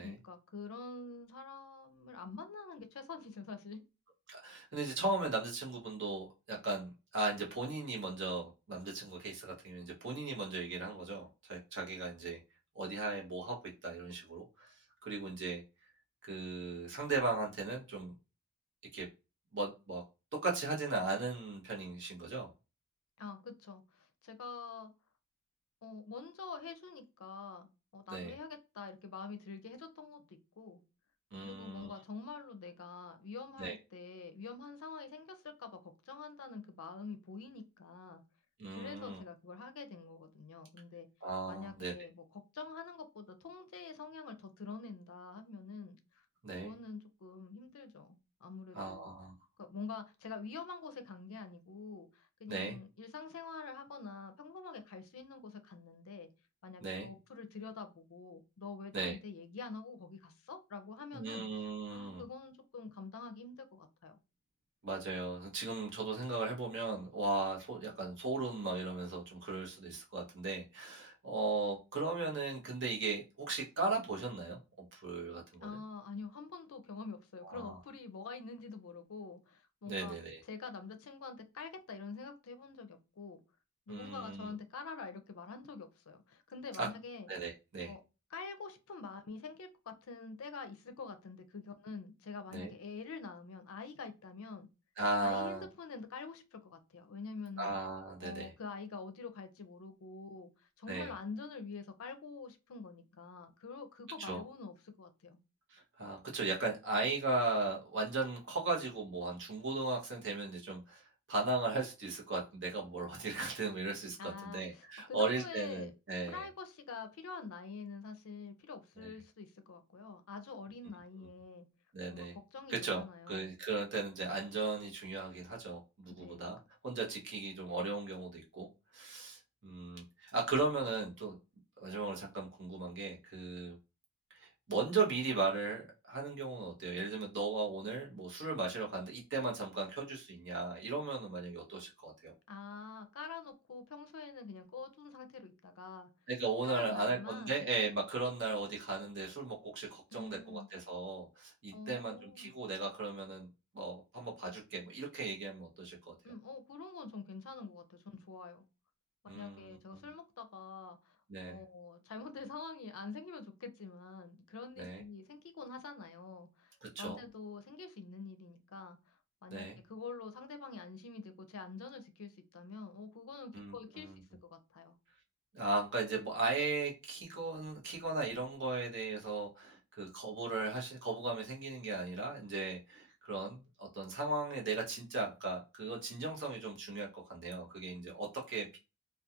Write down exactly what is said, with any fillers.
네. 그러니까 그런 사람을 안 만나는 게 최선이죠 사실. 근데 이제 처음에 남자친구분도 약간 아 인제 본인이 먼저 남자친구 케이스 같은 경우에는 이제 본인이 먼저 얘기를 한 거죠. 자 자기가 인제 "어디 하에 뭐 하고 있다." 이런 식으로. 그리고 인제 그 상대방한테는 좀 이렇게 뭐 뭐 똑같이 하지는 않은 편이신 거죠? 아 그쵸. 제가 어 먼저 해 주니까 '어 나도 네. 해야겠다.' 이렇게 마음이 들게 해 줬던 것도 있고, 그리고 음. 뭔가 정말로 내가 위험할 네. 때 위험한 상황이 생겼을까 봐 걱정한다는 그 마음이 보이니까 그래서 음. 제가 그걸 하게 된 거거든요. 근데 아 네네. 만약에 뭐 '걱정하는 것보다 통제의 성향을 더 드러낸다.' 하면은 네. 그거는 쪼끔 힘들죠. 아무래도 아. 그러니까 뭔가 제가 위험한 곳에 간 게 아니고 네. 그냥 일상생활을 하거나 평범하게 갈 수 있는 곳에 갔는데, 만약에 그 네. 어플을 들여다보고 "너 왜 네. 나한테 얘기 안 하고 거기 갔어?" 라고 하면은 아 음. 그거는 쪼끔 감당하기 힘들 것 같아요. 맞아요. 지금 저도 생각을 해 보면 와 소 약간 소름 막 이러면서 좀 그럴 수도 있을 것 같은데 어 그러면은 근데 이게 혹시 깔아 보셨나요? 어플 같은 거를? 아 아니요. 한 번도 경험이 없어요. 그런 아. 어플이 뭐가 있는지도 모르고, 뭔가 네네네. 제가 남자친구한테 "깔겠다." 이런 생각도 해본 적이 없고, 누군가가 음. 저한테 "깔아라." 이렇게 말한 적이 없어요. 근데 아 만약에 네네. 어 네. 깔고 싶은 마음이 생길 것 같은 때가 있을 것 같은데, 그거는 제가 네. 만약에 애를 낳으면 아이가 있다면 아이 아. 핸드폰에도 깔고 싶을 것 같아요. 왜냐면은 아 어 네네. 그 아이가 어디로 갈지 모르고 정말로 네. 안전을 위해서 깔고 싶은 거니까 그거 그거 그쵸. 말고는 없을 것 같아요. 아 그쵸. 약간 아이가 완전 커 가지고 뭐 한 중고등학생 되면 이제 좀 반항을 할 수도 있을 것 같은데 '내가 뭘 어딜 가든.' 뭐 이럴 수 있을 것 아. 같은데 아 그 어릴 때는 정도의 예. 프라이버시가 필요한 나이에는 사실 필요 없을 네. 수도 있을 것 같고요. 아주 어린 음. 나이에 뭔가 네네. 걱정이 그쵸. 되잖아요. 그 그럴 때는 인제 안전이 중요하긴 하죠, 네. 누구보다. 혼자 지키기 좀 어려운 경우도 있고. 음. 아 그러면은 또 마지막으로 잠깐 궁금한 게 그 먼저 미리 말을 하는 경우는 어때요? 예를 들면 "너가 오늘 뭐 술을 마시러 가는데 이때만 잠깐 켜 줄 수 있냐?" 이러면은 만약에 어떠실 것 같아요? 아 깔아 놓고 평소에는 그냥 꺼둔 상태로 있다가 그러니까 "오늘 특별한 안 할 건데 날만." 예 막 그런 날 어디 가는데 술 먹고 혹시 걱정될 것 음. 같아서 "이때만 좀 어. 켜고 내가 그러면은 뭐 한번 봐 줄게." 뭐 이렇게 얘기하면 어떠실 것 같아요? 음 어 그런 건 전 괜찮은 것 같아요. 전 좋아요. 만약에 음. 제가 술 먹다가 네. 어 잘못된 상황이 안 생기면 좋겠지만 그런 네. 일이 생기곤 하잖아요. 그쵸. 저한테도 생길 수 있는 일이니까 만약에 네. 그걸로 상대방이 안심이 되고 제 안전을 지킬 수 있다면 어 그거는 음 기꺼이 킬 수 음. 있을 것 같아요. 아 그러니까 이제 뭐 아예 키건 키거나 이런 거에 대해서 그 거부를 하시 거부감이 생기는 게 아니라 인제 그런 어떤 상황에 내가 진짜 아까 그거 진정성이 좀 중요할 것 같네요. 그게 인제 어떻게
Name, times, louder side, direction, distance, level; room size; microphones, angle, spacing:
voice 1, 0.0-3.8 23.2-24.9 25.8-30.8 31.4-38.2 38.7-41.1 41.5-46.2 46.6-49.1 49.6-56.3 56.6-61.5 61.9-64.1 75.6-80.2 80.5-83.4 83.9-87.3 87.9-88.0 88.3-94.7 95.2-97.7 98.2-105.4 114.2-115.9 116.3-121.7 122.1-123.6 126.1-126.5 142.5-146.1 146.6-147.7 150.1-150.7 151.7-152.6 156.2-158.6 159.2-161.2 161.4-175.0, left 4 dB, 65° left, 0.5 m, -47 dB
voice 2, 4.3-12.4 12.7-13.6 13.8-14.7 15.0-15.6 16.3-18.1 18.9-19.1 19.5-20.0 20.4-22.5 28.1-28.3 31.3-31.9 33.6-33.7 38.6-39.2 41.2-41.9 46.4-46.7 48.7-49.3 52.5-52.8 56.8-57.1 58.9-59.2 61.1-62.2 64.8-74.6 74.9-75.7 77.4-77.8 79.9-80.4 83.9-84.5 86.8-86.9 87.3-87.9 92.5-92.7 95.0-95.6 97.6-98.5 100.9-101.1 104.3-104.4 105.7-116.5 119.0-119.1 121.9-122.3 122.7-126.6 126.8-128.7 128.9-131.3 131.8-133.7 134.4-142.3 146.3-153.5 153.7-156.1 159.3-160.0 161.3-161.6 164.8-165.0 166.8-167.2 169.5-169.8 173.5-174.2 175.5-188.8, right 3 dB, 55° right, 0.8 m, -37 dB
2.3 x 2.3 x 2.7 m
head